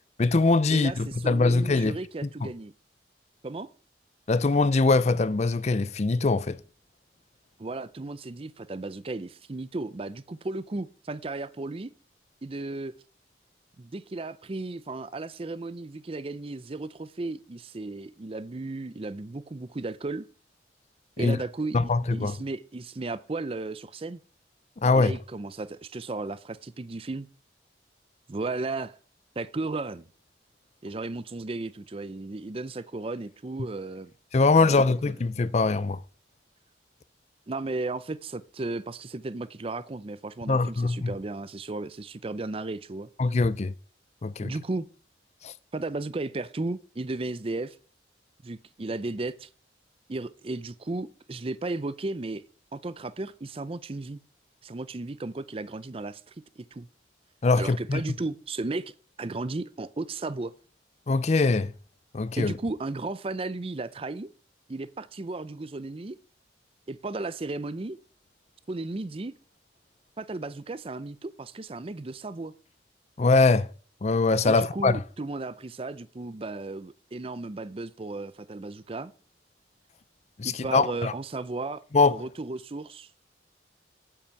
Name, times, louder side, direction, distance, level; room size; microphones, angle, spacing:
voice 1, 0.2-1.9 2.4-2.5 4.3-6.6 21.2-21.4 21.7-22.3 24.8-25.1 34.3-36.0 40.5-41.1 43.2-43.7 44.2-44.5 45.4-45.5 57.4-58.0 61.1-61.7 62.1-62.5 73.2-73.7 74.0-75.0 80.4-81.1 81.9-82.2, left 3 dB, 35° left, 0.5 m, -22 dB
voice 2, 0.7-2.7 3.4-3.7 7.6-11.9 12.4-12.9 13.8-20.3 21.2-21.8 22.1-24.2 24.9-27.3 28.3-29.0 29.4-30.1 30.8-34.1 34.5-34.9 37.5-43.1 44.4-44.9 45.7-47.8 48.4-49.5 50.1-52.4 52.7-54.2 54.6-56.9 57.6-58.9 59.2-60.5 62.4-64.3 64.7-66.2 66.9-68.0 68.7-69.4 70.2-72.5 74.4-79.1 80.4-83.1, right 2 dB, 30° right, 0.5 m, -35 dB
8.5 x 6.0 x 8.1 m
head